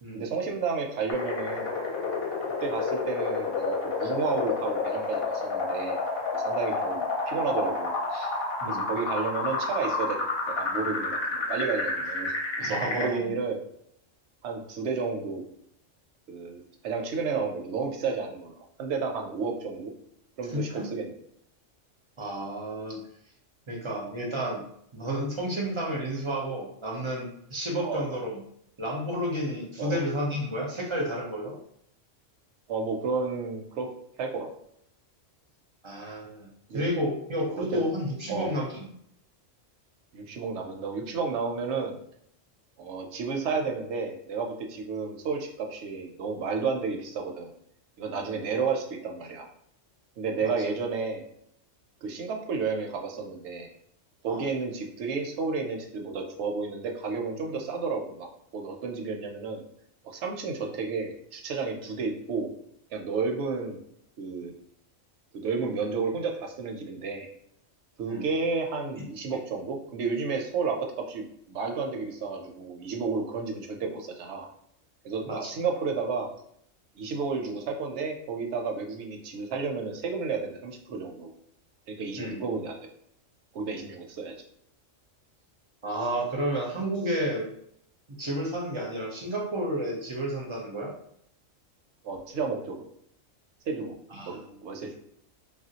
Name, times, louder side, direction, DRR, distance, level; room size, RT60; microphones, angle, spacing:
voice 1, 0.1-1.7 2.6-6.0 6.3-8.3 8.7-10.2 10.5-13.6 14.4-15.5 16.3-18.5 18.8-19.9 20.4-21.1 27.8-28.0 29.8-30.0 32.7-33.9 34.2-34.5 36.7-36.8 37.5-37.8 38.3-38.5 40.1-42.0 42.8-47.5 48.0-49.4 50.2-51.2 52.0-53.7 54.2-59.6 60.0-62.5 62.9-63.8 64.2-64.5 65.3-67.3 68.0-74.5 75.0-76.3 77.0-81.3 81.9-82.9 83.5-84.4 92.0-92.8 93.7-94.0 94.3-95.0, right 4 dB, 70° right, 2 dB, 0.8 m, -32 dB
sound 1, 1.1-13.1, left 3 dB, 60° left, 0.8 m, -30 dB
voice 2, 12.6-13.3 20.5-20.9 22.2-23.0 23.7-24.6 24.9-28.4 28.8-31.6 35.8-36.5 36.7-38.9 48.2-48.4 50.4-50.5 54.3-54.5 68.1-68.3 75.3-75.5 82.2-82.4 85.8-87.5 88.1-90.9 94.1-94.5, equal, 40° right, -2 dB, 0.4 m, -31 dB
3.2 x 2.4 x 2.7 m, 0.70 s
omnidirectional pair, 1.3 m